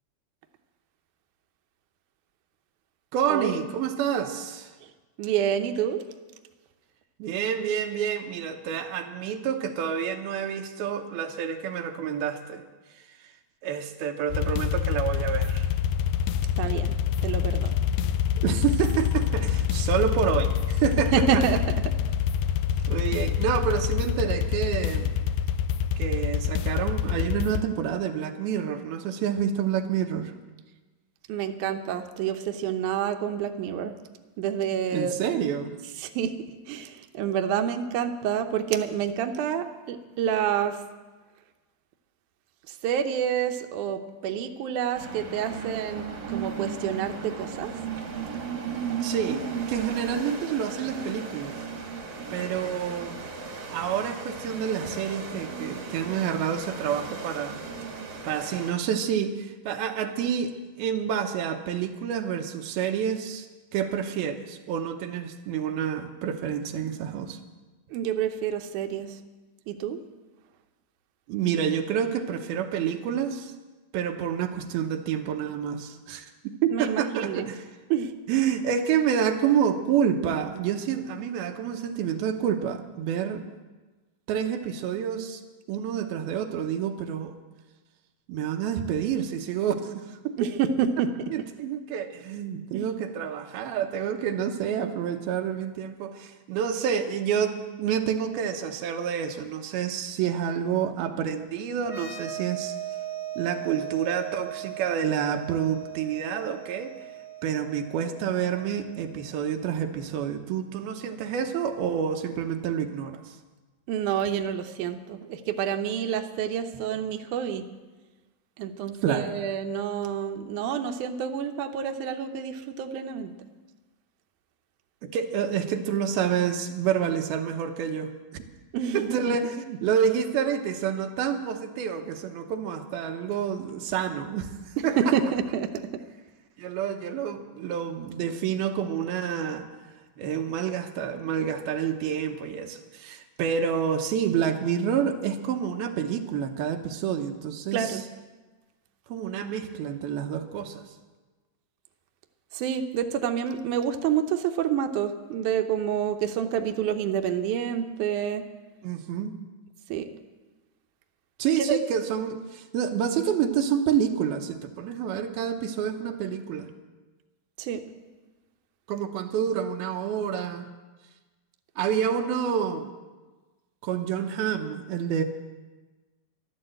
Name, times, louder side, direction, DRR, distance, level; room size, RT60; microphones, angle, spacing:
voice 1, 3.1-4.7 7.2-12.6 13.6-15.7 18.4-21.4 22.9-25.1 26.0-30.3 34.9-35.7 49.0-51.6 52.3-53.2 53.7-57.7 58.2-63.5 63.7-67.4 71.3-73.5 73.9-77.7 78.3-83.4 84.3-85.4 85.7-87.3 88.3-90.4 91.3-102.8 103.4-106.9 107.4-113.3 119.0-119.3 125.0-128.5 128.9-135.1 136.6-139.7 140.2-148.0 149.1-150.9 158.8-159.3 161.4-166.7 168.9-170.7 171.8-172.9 173.8-175.2, right 8 dB, 90° right, 5 dB, 2.8 m, -28 dB
voice 2, 5.2-6.0 16.6-16.9 17.2-17.7 21.1-21.6 31.3-34.0 34.4-35.2 36.0-36.3 36.7-40.8 42.7-47.7 67.9-69.2 69.7-70.0 76.7-77.5 77.9-78.1 90.4-91.3 92.7-92.8 113.9-117.6 118.6-123.3 128.7-129.4 134.8-135.7 147.7-148.0 152.5-158.4 159.9-160.1 161.7-161.8 167.6-167.8, right 8 dB, 70° right, 6 dB, 2.0 m, -28 dB
sound 1, 14.3-27.6, left 9 dB, 80° left, 2.2 m, -26 dB
sound 2, 44.9-58.7, right 5 dB, 45° right, 1.6 m, -36 dB
sound 3, 101.8-109.3, right 11 dB, ahead, 1.6 m, -38 dB
12.0 x 12.0 x 7.8 m, 1.2 s
omnidirectional pair, 4.2 m